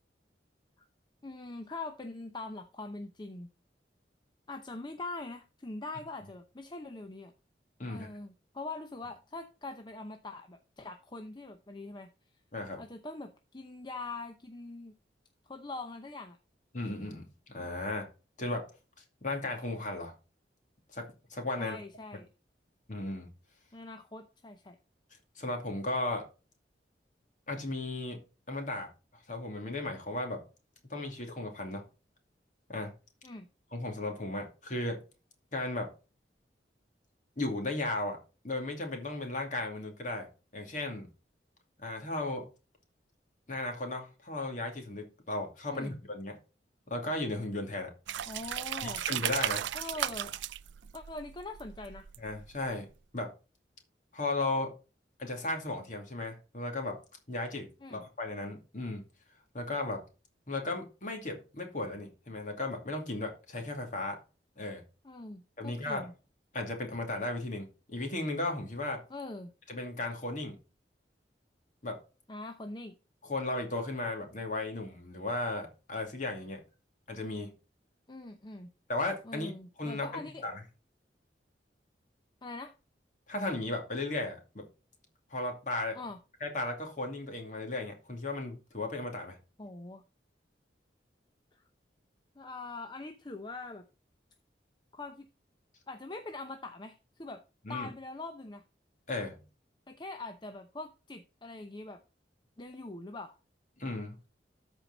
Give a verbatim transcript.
อืมถ้าเอาเป็นตามหลักความเป็นจริงอาจจะไม่ได้นะถึงได้ก็อาจจะแบบไม่ใช่เร็วๆนี้อ่ะเอออืมครับเพราะว่ารู้สึกว่าถ้าการจะเป็นอมตะแบบจากคนที่แบบวันนี้ใช่ไหมนะครับอาจจะต้องแบบกินยากินทดลองอะไรทุกอย่างอะอืมอืมอ่าจนแบบร่างกายคงพันเหรอสักสักวันใช่นั้นใช่อืม ในอนาคตใช่ใช่สำหรับผมก็อาจจะมีอมตะสำหรับผมมันไม่ได้หมายความว่าแบบต้องมีชีวิตคงกระพันเนาะอ่าอืมของผมสำหรับผมอะคือการแบบอยู่ได้ยาวอะโดยไม่จำเป็นต้องเป็นร่างกายมนุษย์ก็ได้อย่างเช่นอ่าถ้าเราในอนาคตเนาะถ้าเราย้ายจิตสำนึกเราเข้าไปในอืมหุ่นยนต์เงี้ยแล้วก็อยู่ในหุ่นยนต์แทนอะอ๋อเป็นไปได้นะ เออเอออันนี้ก็น่าสนใจนะอ่าใช่แบบพอเราอาจจะสร้างสมองเทียมใช่ไหมแล้วก็แบบย้ายจิตเราเข้าไปอืมในนั้นอืมแล้วก็แบบแล้วก็ไม่เจ็บไม่ปวดแล้วนี่ใช่ไหมแล้วก็แบบไม่ต้องกินด้วยใช้แค่ไฟฟ้าเอออืมแบบนี้ก็ก็จริงอาจจะเป็นอมตะได้วิธีหนึ่งอีกวิธีหนึ่งก็ผมคิดว่าเอออาจจะเป็นการโคลนนิ่งแบบอ่าคนนี้โคลนเราอีกตัวขึ้นมาแบบในวัยหนุ่มหรือว่าอะไรสักอย่างอย่างเงี้ยอาจจะมีอืมอืมแต่ว่าเอออันนี้คุเออณนับเป็นก็อันนี้ก็อิสระไหม อะไรนะถ้าทำอย่างนี้แบบไปเรื่อยๆอะแบบพอเราตายอ๋อใกล้ตายแล้วก็โคลนนิ่งตัวเองมาเรื่อยๆเนี่ยคุณคิดว่ามันถือว่าเป็นอมตะไหมโห อ่าอันนี้ถือว่าแบบความคิดอาจจะไม่เป็นอมตะไหมคือแบบอืมตายไปแล้วรอบหนึ่งนะเออแต่แค่อาจจะแบบพวกจิตอะไรอย่างนี้แบบยังอยู่หรือเปล่าอืม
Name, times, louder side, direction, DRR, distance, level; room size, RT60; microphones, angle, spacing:
voice 1, 1.2-3.5 4.5-7.3 7.9-12.1 12.8-15.0 15.5-16.4 21.6-22.3 23.7-24.8 33.2-33.5 45.7-46.0 48.3-49.0 49.7-50.4 50.9-52.1 57.8-58.0 65.0-66.1 69.1-69.5 72.3-73.0 78.1-78.7 79.3-80.4 82.4-82.7 85.9-86.2 89.6-90.0 91.5-91.6 92.4-93.8 94.9-95.3 95.9-97.4 97.7-98.6 99.9-102.0 102.6-103.4, left 2 dB, 25° left, 7 dB, 0.6 m, -43 dB
voice 2, 12.5-12.8 16.7-18.1 18.4-18.7 19.2-20.1 20.9-21.8 22.9-23.3 25.4-26.2 27.5-28.2 28.5-28.9 29.3-30.4 30.9-31.8 32.7-32.9 33.7-35.0 35.5-35.9 37.4-38.2 38.4-40.3 40.5-41.1 41.8-42.4 43.5-46.4 46.9-47.9 48.8-49.6 52.2-52.9 53.1-53.3 54.1-54.7 55.2-57.0 57.3-59.0 59.5-60.0 60.5-64.2 64.6-64.8 65.6-66.1 66.5-69.0 69.7-70.6 71.8-72.0 73.2-76.6 77.1-77.5 78.9-79.5 79.8-80.1 80.4-80.6 83.3-84.6 85.3-86.0 86.4-89.4 97.6-97.9 99.1-99.3 103.8-104.3, left 2 dB, 45° left, 3 dB, 2.5 m, -35 dB
sound 1, 48.1-52.7, right 11 dB, 90° right, 0.4 m, -36 dB
13.0 x 4.6 x 4.0 m, 0.32 s
head